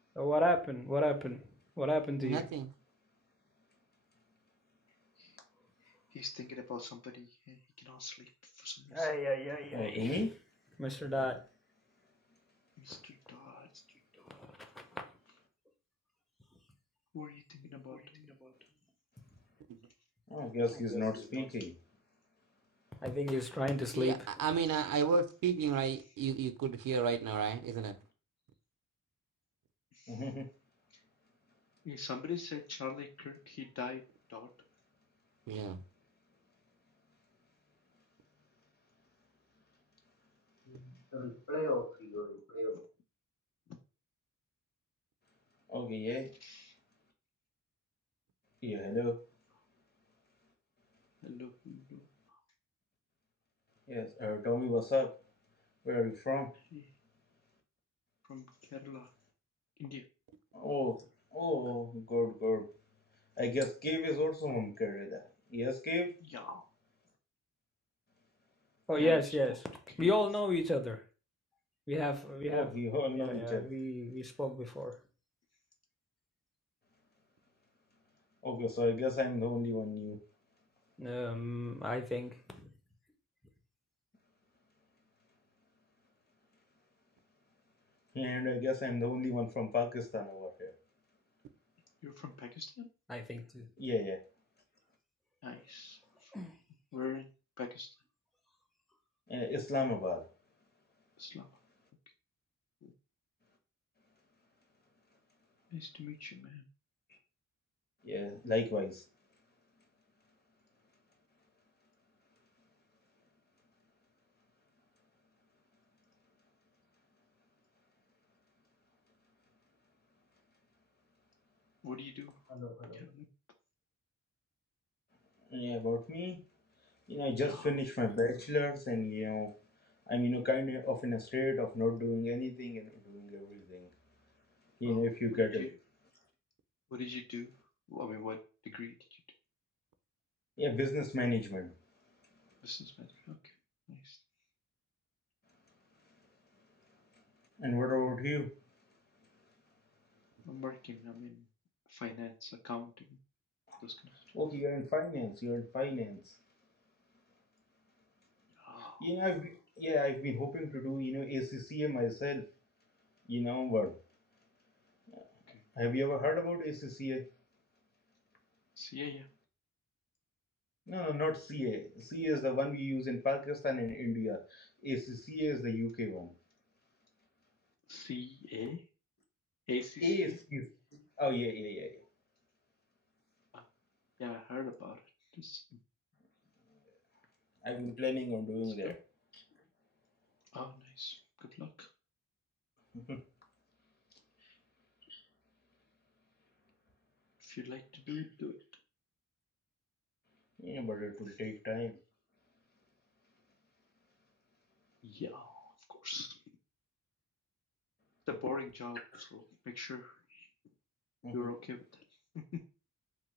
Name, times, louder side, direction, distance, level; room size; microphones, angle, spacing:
voice 1, 0.2-1.4 1.8-2.4 8.9-10.2 10.8-11.4 14.3-15.0 17.9-18.0 18.4-18.5 20.9-21.5 23.0-24.2 68.9-69.5 70.0-71.0 71.9-72.7 73.2-75.0 81.0-82.4 93.1-93.7 96.3-96.5, left 1 dB, ahead, 0.4 m, -33 dB
voice 2, 2.2-2.7 23.9-24.1 24.4-28.0 35.5-35.8, right 6 dB, 80° right, 0.5 m, -32 dB
voice 3, 5.8-9.1 12.8-13.7 17.1-18.3 29.9-30.3 30.9-31.0 31.8-34.0 34.3-34.5 46.4-46.8 51.2-52.4 56.7-56.8 58.3-59.1 59.8-60.0 66.2-66.6 69.0-69.4 69.9-70.1 92.0-92.9 95.4-96.3 96.9-97.3 97.6-97.9 101.2-101.5 102.8-102.9 105.7-106.7 121.8-122.3 122.9-123.3 127.4-127.7 134.8-135.7 136.9-137.5 137.9-139.2 142.6-143.5 143.9-144.2 150.4-151.5 151.9-153.2 153.8-154.2 158.6-159.1 165.5-165.6 168.8-169.3 177.9-178.8 179.7-180.4 183.5-183.6 184.2-185.0 185.3-185.6 188.6-188.9 190.5-191.9 194.4-194.6 197.4-198.5 201.3-201.4 205.0-206.4 208.3-210.5 211.3-211.8 212.3-212.6, left 5 dB, 55° left, 0.4 m, -44 dB
voice 4, 9.7-10.3 20.3-21.7 30.1-30.5 45.7-46.3 48.6-49.2 53.9-55.1 55.8-56.5 60.5-61.0 61.3-62.7 63.4-66.1 72.5-73.7 78.4-80.2 88.1-90.7 93.8-94.2 99.3-100.2 108.0-109.0 125.5-126.4 127.1-129.5 130.1-133.9 134.8-135.7 140.6-141.7 147.6-148.5 153.7-153.8 154.3-156.4 158.8-162.4 163.3-163.9 165.1-165.2 165.8-167.2 170.9-176.3 180.0-182.0 187.6-188.9 193.1-193.2 195.1-195.2 200.6-201.9 211.2-211.3, left 2 dB, 30° left, 0.8 m, -34 dB
voice 5, 40.7-42.8 122.5-123.0, left 1 dB, 75° left, 1.3 m, -38 dB
3.0 x 2.1 x 3.0 m
wide cardioid pair, 85°, 32 cm